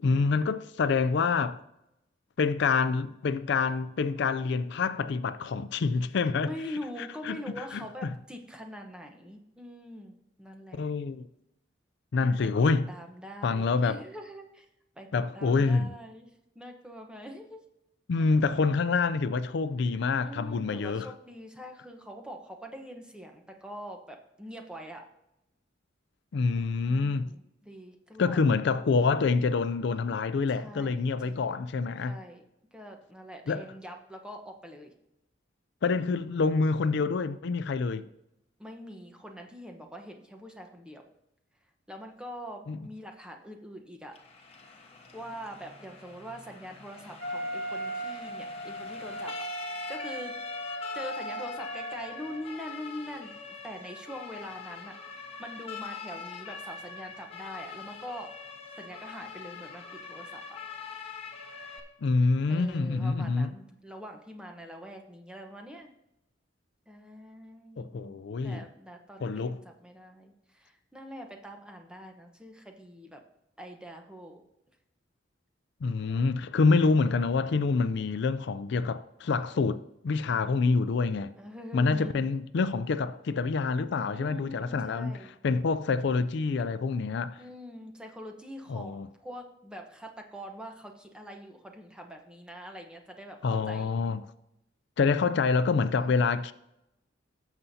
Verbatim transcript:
อืมงั้นก็แสดงว่าเป็นการเป็นการเป็นการเรียนภาคปฏิบัติของจริงใช่ไหม ไม่รู้ก็ไม่รู้ว่าเขาแบบจิตขนาดไหนอืมนั่นแหละ เออนั่นสิโอ้ยไปติดตามได้ ฟังแล้วแบบ ไปติดแบบโอ้ยตามได้น่ากลัวไหม อืมแต่คนข้างล่างนี่ถือว่าโชคดีมากอืมทำบุญถือว่ามาเยอะโชคดีใช่คือเขาก็บอกเขาก็ได้ยินเสียงแต่ก็แบบเงียบไว้อะอือืมมดีก็เลยแบบก็คือเหมือนกับกลัวว่าตัวเองจะโดนโดนทำร้ายด้วยแหละใช่ก็เลยเงียบไว้จริงก่อนใช่ไหมใช่ก็นั่นแหละแทและงยับแล้วก็ออกไปเลยประเด็นคือลงมือคนเดียวด้วยไม่มีใครเลยไม่มีคนนั้นที่เห็นบอกว่าเห็นแค่ผู้ชายคนเดียวแล้วมันก็อืมมีหลักฐานอื่นๆอีกอะว่าแบบอย่างสมมติว่าสัญญาณโทรศัพท์ของไอ้คนที่เนี่ยไอ้คนที่โดนจับอะก็คือเจอสัญญาณโทรศัพท์ไกลๆนู่นนี่นั่นนู่นนี่นั่นแต่ในช่วงเวลานั้นอะมันดูมาแถวนี้แบบเสาสัญญาณจับได้อะแล้วมันก็สัญญาณก็หายไปเลยเหมือนมันปิดโทรศัพท์อะ อืเออมอืมประมาณนั้นอืมระหว่างที่มาในละแวกนี้อะไรประมาณเนี้ยใช่โอ้โหยแต่ณตอนนี้ก็ยังขนลุกจับไม่ได้นั่นแหละไปตามอ่านได้นะชื่อคดีแบบไอดาโฮอืมคือไม่รู้เหมือนกันนะว่าที่นู่นมันมีเรื่องของเกี่ยวกับหลักสูตรวิชาพวกนี้อยู่ด้วยไงเมันน่าจะออเป็นเรื่องของเกี่ยวกับจิตวิทยาหรือเปล่าใช่ไหมอืดูจากลักษณะแล้วมใช่เป็นพวก psychology อะไรพวกเนี้ยอืม psychology ขอ๋อองพวกแบบฆาตกรว่าเขาคิดอะไรอยู่เขาถึงทำแบบนี้นะอะไรเงี้ยจะได้แบบอ๋อเข้าใจจะได้เข้าใจแล้วก็เหมือนกับเวลา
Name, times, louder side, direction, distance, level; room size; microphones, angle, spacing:
voice 1, 0.0-1.6 2.4-6.5 7.2-8.1 10.7-11.3 12.1-12.9 13.4-14.0 15.1-15.9 18.1-21.1 26.3-27.3 28.2-32.2 33.5-33.6 35.8-38.1 42.7-42.8 62.0-63.5 67.8-68.6 69.2-69.6 75.8-81.3 81.7-85.1 85.4-87.4 88.7-89.1 93.4-94.2 95.0-96.5, left 4 dB, 65° left, 0.4 m, -27 dB
voice 2, 6.4-10.9 12.4-14.7 15.0-16.3 16.5-17.6 18.2-18.3 18.6-18.7 20.2-25.1 26.9-28.4 30.5-31.6 32.0-32.4 32.7-34.9 38.6-41.0 41.9-44.2 45.1-50.4 50.9-53.4 53.6-55.0 55.4-58.3 58.8-60.6 62.5-65.9 66.9-73.2 73.6-74.4 81.4-82.3 84.1-85.4 87.4-93.9 96.0-96.2, equal, 5° right, 0.9 m, -44 dB
Siren, 44.1-61.8, left 5 dB, 30° left, 1.2 m, -43 dB
Wind instrument woodwind instrument, 47.2-52.5, right 1 dB, 70° right, 1.9 m, -37 dB
17.0 x 6.9 x 2.7 m
head